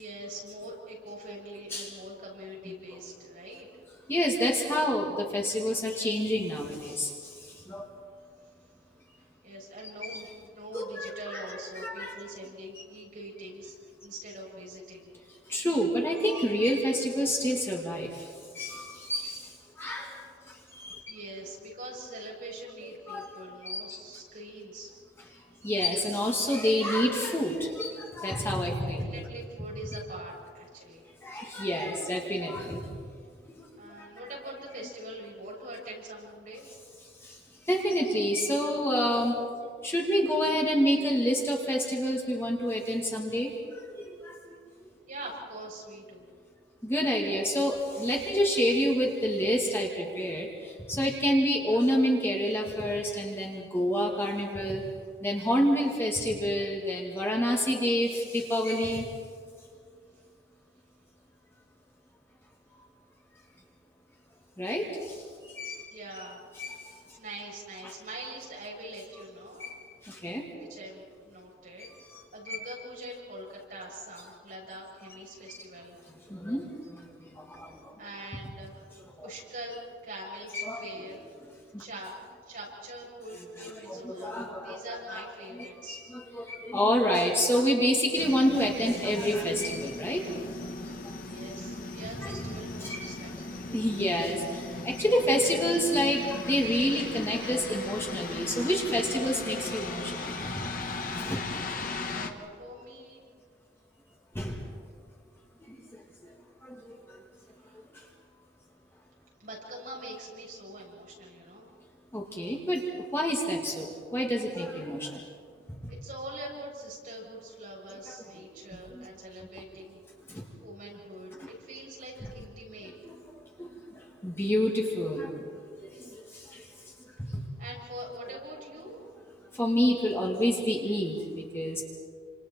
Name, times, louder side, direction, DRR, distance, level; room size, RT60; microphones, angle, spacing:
voice 1, 0.0-3.7 9.2-15.1 20.4-20.5 21.1-24.9 28.8-31.0 33.8-36.7 45.1-46.3 51.6-51.8 65.9-66.4 67.2-69.7 70.6-71.9 72.3-76.0 78.0-78.8 79.2-81.2 81.8-82.1 82.5-86.0 91.2-93.7 102.1-103.2 107.6-107.8 109.4-111.7 115.9-120.0 120.6-123.1 127.6-129.0, right 1 dB, 50° right, -4 dB, 7.6 m, -43 dB
voice 2, 4.1-7.9 10.0-10.2 10.7-12.2 15.5-20.2 20.5-21.0 23.1-23.3 23.6-24.0 25.3-29.1 29.9-30.0 31.2-32.9 33.5-33.7 34.0-34.1 37.2-37.4 37.7-39.4 39.8-44.6 46.8-54.8 55.2-59.0 62.7-62.8 64.6-65.8 66.6-67.0 67.8-67.9 69.6-69.8 70.0-70.4 71.8-72.6 76.3-77.9 79.2-79.3 80.5-80.9 81.7-81.8 83.6-85.2 85.5-90.3 91.0-91.1 92.2-92.4 92.8-93.4 93.7-100.3 101.1-101.5 104.3-104.6 105.6-106.0 106.6-107.2 107.7-108.0 112.1-112.9 113.1-115.2 115.8-115.9 118.0-118.5 118.9-119.1 120.3-120.4 121.4-121.5 123.0-123.2 123.6-126.7 127.3-127.4 129.5-131.8, equal, 15° left, -1 dB, 2.2 m, -29 dB
sound 1, 88.2-102.3, left 2 dB, 50° left, 1.5 m, -38 dB
30.0 x 27.0 x 4.5 m, 2.1 s
head